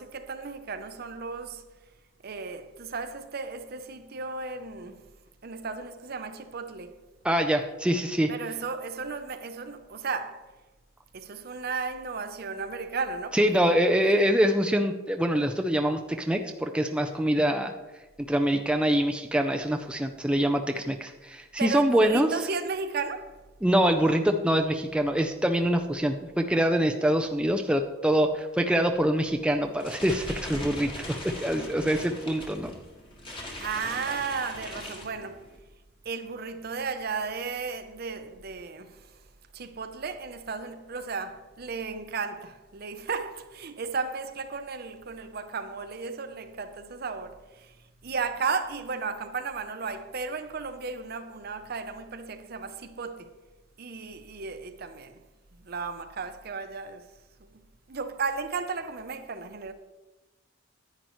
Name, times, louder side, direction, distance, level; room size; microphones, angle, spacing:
voice 1, 0.0-1.6 2.2-5.0 5.4-7.0 8.3-10.5 11.1-13.8 20.7-21.0 21.6-23.4 24.0-24.2 33.6-35.5 36.0-39.2 39.5-47.7 48.0-53.3 53.8-55.2 55.6-57.1 57.9-59.7, right 4 dB, 50° right, 0.6 m, -34 dB
voice 2, 7.2-8.3 13.3-17.7 18.2-22.3 23.6-30.9 31.2-32.7, equal, 5° right, 0.4 m, -24 dB
sound 1, 29.6-35.6, left 1 dB, 25° left, 1.6 m, -40 dB
10.5 x 9.3 x 3.1 m
head